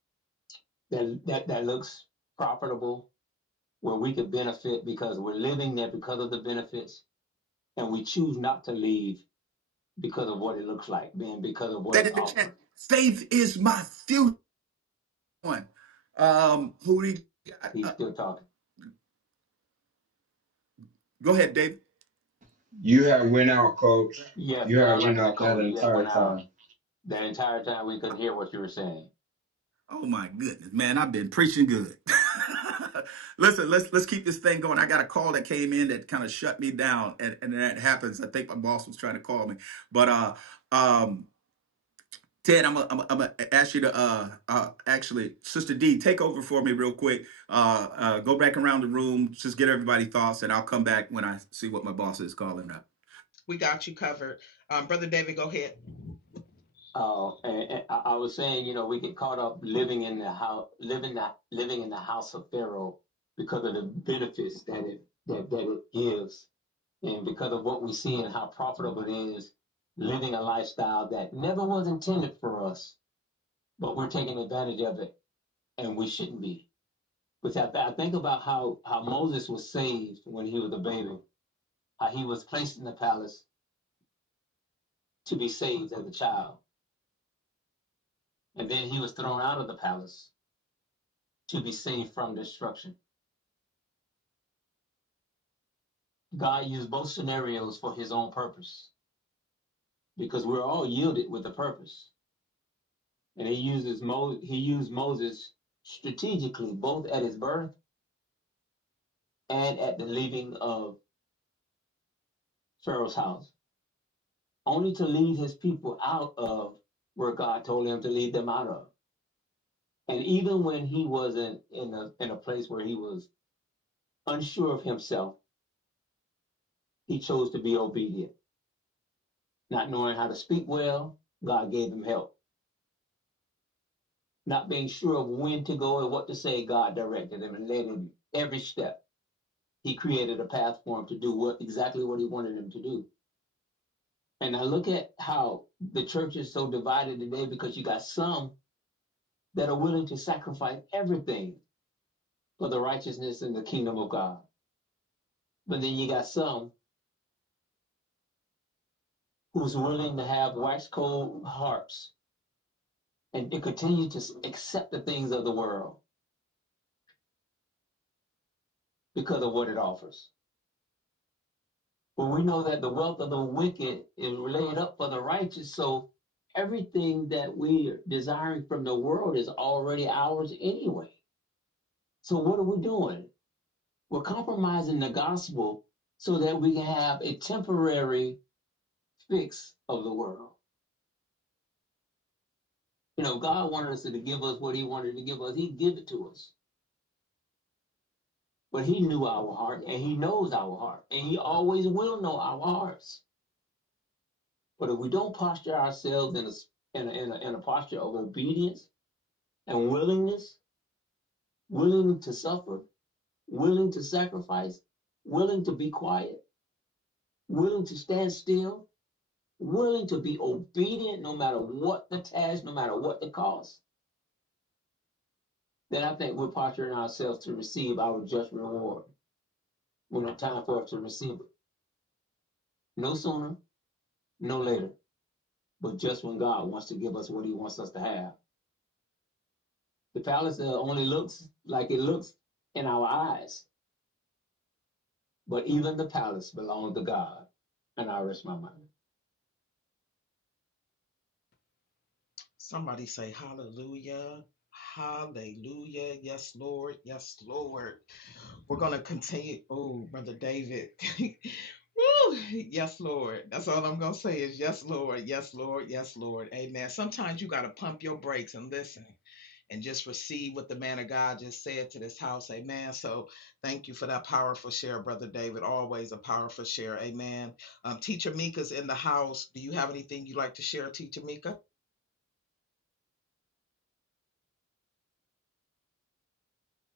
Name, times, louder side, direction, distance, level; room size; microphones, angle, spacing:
voice 1, 0.9-2.0 2.4-3.0 3.8-7.0 7.8-9.1 10.0-12.3 17.7-18.3 24.4-26.4 27.0-29.1 56.9-62.9 63.5-65.0 65.3-66.4 67.0-69.5 70.0-72.9 73.8-75.1 75.8-76.6 77.4-81.2 82.0-83.4 85.3-86.5 88.5-90.3 91.5-92.9 96.3-98.9 100.2-102.0 103.4-105.5 105.8-107.7 109.5-110.9 112.8-113.4 114.7-116.7 117.2-118.9 120.1-123.2 124.3-125.3 127.1-128.3 129.7-131.1 131.4-132.2 134.5-138.9 139.8-143.0 144.4-148.5 149.5-151.6 152.6-154.4 155.7-156.7 159.5-162.1 163.3-165.9 169.2-170.3 172.2-176.0 176.5-181.1 182.2-183.3 184.1-185.7 186.2-188.3 189.3-190.5 193.2-196.5 198.7-203.2 204.8-206.6 206.9-208.8 209.7-210.5 211.7-212.8 213.5-214.8 215.2-216.4 217.5-218.8 219.6-223.8 225.9-229.0 230.1-231.5 233.0-233.5 234.4-234.9 235.8-238.3 240.2-242.3 242.7-243.6 245.5-247.4 248.0-248.8, left 1 dB, 20° left, 0.8 m, -30 dB
voice 2, 11.9-12.5 12.9-14.3 15.4-15.6 16.2-17.2 17.5-17.9 18.8-18.9 21.2-21.8 29.9-41.2 42.4-52.8, right 7 dB, 80° right, 0.4 m, -26 dB
voice 3, 22.7-24.2 24.7-26.4, right 1 dB, 40° right, 0.7 m, -22 dB
voice 4, 53.5-56.4 56.8-56.9 252.6-254.4 254.7-281.6, left 4 dB, 50° left, 0.5 m, -33 dB
3.1 x 2.1 x 2.6 m
head